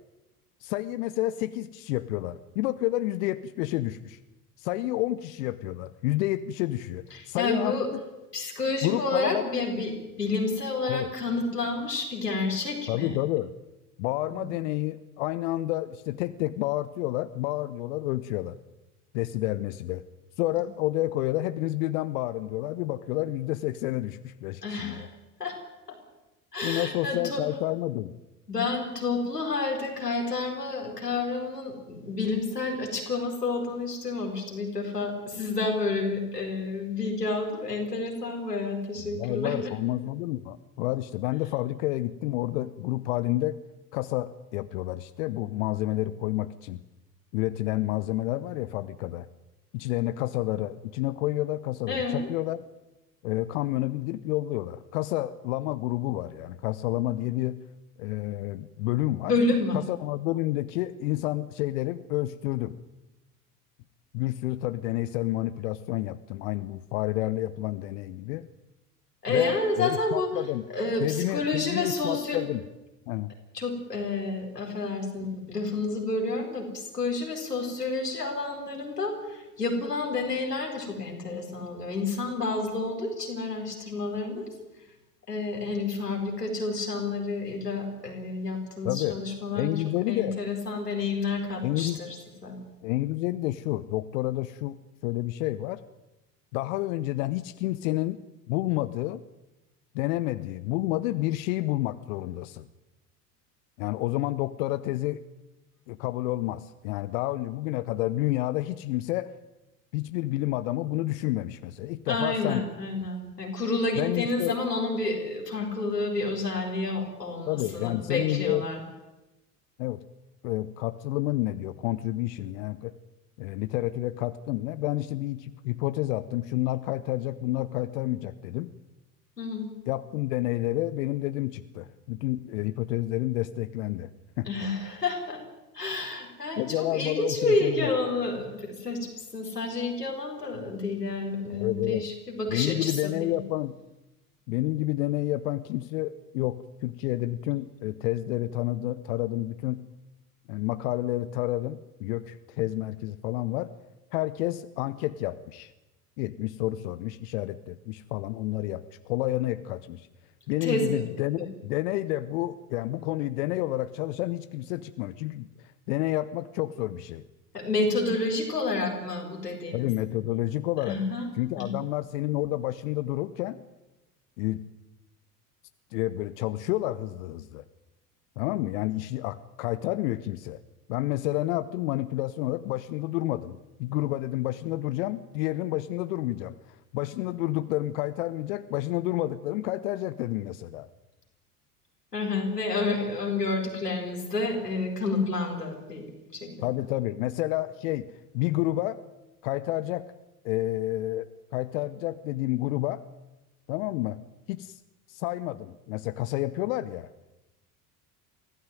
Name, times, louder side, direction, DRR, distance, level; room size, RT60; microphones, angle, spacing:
voice 1, 0.6-4.2 4.6-7.8 8.8-9.4 10.9-11.1 12.9-13.5 14.0-18.6 19.1-20.0 20.4-25.1 26.6-28.1 39.1-43.6 43.9-46.8 47.3-49.3 49.7-52.6 53.2-57.6 58.0-59.3 59.7-62.8 64.1-68.5 69.3-70.6 71.0-72.6 73.1-73.3 88.8-89.2 89.6-90.3 91.6-92.0 92.8-95.8 96.5-98.2 98.5-99.2 99.9-102.6 103.8-105.2 105.9-109.3 109.9-112.6 114.0-114.5 117.5-118.6 119.8-120.0 120.4-122.9 123.4-128.7 129.9-134.1 134.4-134.5 136.6-137.9 141.5-142.0 142.5-143.7 144.5-149.8 150.5-153.7 154.1-155.7 156.2-160.1 160.5-167.2 169.7-171.0 171.4-173.6 174.4-174.6 175.9-177.6 178.4-180.6 180.9-190.9 196.6-199.0 199.4-200.1 200.4-201.3 201.5-203.0 203.7-204.2 204.5-204.8 205.1-207.1, left 16 dB, 55° left, 15 dB, 0.9 m, -29 dB
voice 2, 7.1-7.9 8.3-13.2 14.3-14.5 24.6-25.1 25.4-25.6 25.9-26.0 26.5-27.5 28.5-39.7 51.9-52.3 59.3-59.8 69.2-70.4 70.7-72.4 73.5-84.5 85.3-92.2 92.4-92.6 112.1-118.8 129.4-129.7 134.4-135.4 135.7-143.4 160.6-161.0 161.4-161.5 167.5-169.9 170.8-171.3 171.6-171.7 192.1-196.1 196.3-196.7, left 3 dB, 90° left, 2 dB, 4.6 m, -30 dB
24.0 x 16.0 x 9.1 m, 1.0 s
figure-of-eight pair, 70°, 46 cm